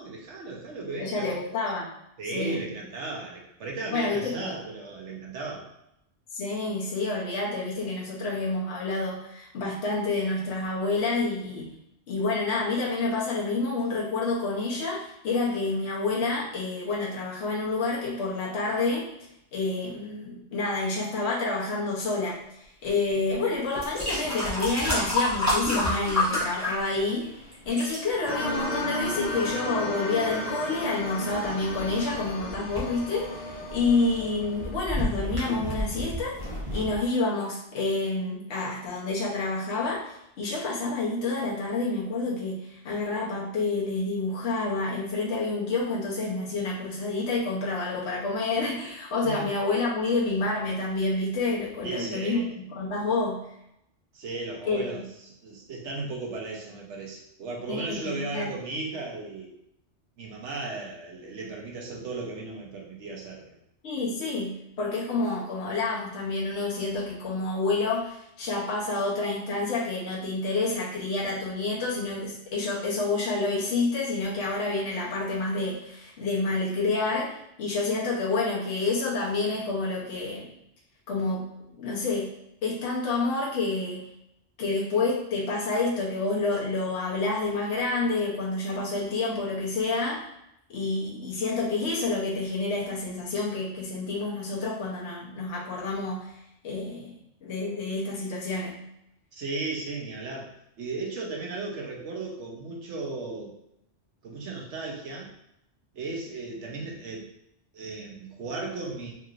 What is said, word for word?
Déjalo, déjalo que Ella le venga. gustaba, Sí, le sí. encantaba. le- Por ahí estaba medio Bueno, viste. cansada, pero le encantaba. Sí, sí, olvídate, viste que nosotros hemos hablado bastante de nuestras abuelas y, y bueno, nada, a mí también me pasa lo mismo, un recuerdo con ella era que mi abuela, eh, bueno, trabajaba en un lugar que por la tarde, eh, nada, ella estaba trabajando sola. Eh, bueno, y por la mañana que también hacía muchísimos años que trabajaba ahí. Entonces, claro, había un montón de veces que yo volvía del cole, almorzaba también con ella, como contás vos, ¿viste? Y bueno, nos dormíamos una siesta y nos íbamos eh, a- hasta donde ella trabajaba. Y yo pasaba ahí toda la tarde y me acuerdo que agarraba papeles, dibujaba, enfrente había un kiosco, entonces me hacía una cruzadita y compraba algo para comer. O sea, mi abuela muy de mimarme también, ¿viste? Con Y lo, lo mismo que sí, contás vos. sí, los Eh, abuelos están un poco para eso, me parece. O por lo menos yo lo veo ahora con mi hija y mi mamá eh, le, le permite hacer todo lo que a mí no me permitía hacer. Sí, sí, porque es como, como hablábamos también, uno siento que como abuelo ya pasa a otra instancia que no te interesa criar a tu nieto, sino que es- ello- eso vos ya lo hiciste, sino que ahora viene la parte más de, de malcriar, y yo siento que bueno, que eso también es como lo que, como, no sé, es tanto amor que, que después te pasa esto, que vos lo, lo hablás de más grande, cuando ya pasó el tiempo, lo que sea y, y siento que es eso lo que te genera esta sensación que, que sentimos nosotros cuando no- nos acordamos eh, de, de estas situaciones. Sí, sí, ni hablar. Y de hecho también algo que recuerdo con mucho, con mucha nostalgia es eh, también eh, eh, jugar con mis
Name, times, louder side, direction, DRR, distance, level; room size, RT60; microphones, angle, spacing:
voice 1, 0.0-1.3 2.2-5.7 49.2-49.5 51.8-52.5 54.1-59.5 60.2-63.6 99.3-100.5 100.8-103.5 104.2-105.3 105.9-107.3 107.7-109.1, right 3 dB, 80° right, -1 dB, 1.1 m, -35 dB
voice 2, 1.0-1.9 2.2-2.6 3.9-4.5 6.3-11.7 12.1-19.1 19.5-53.4 54.6-55.0 57.7-58.5 63.8-80.5 81.1-81.4 81.8-82.3 82.6-84.0 84.6-90.2 90.7-96.3 96.6-97.1 97.4-98.8, left 3 dB, 75° left, -5 dB, 1.1 m, -28 dB
sound 1, 22.8-37.1, left 1 dB, 30° right, 1.1 m, -39 dB
sound 2, 23.1-23.2 23.7-27.2 27.5-28.0 28.7-28.8, left 1 dB, 15° left, 1.2 m, -27 dB
sound 3, 28.3-35.4, left 1 dB, 55° left, 0.5 m, -33 dB
3.7 x 2.9 x 2.4 m, 0.78 s
omnidirectional pair, 1.2 m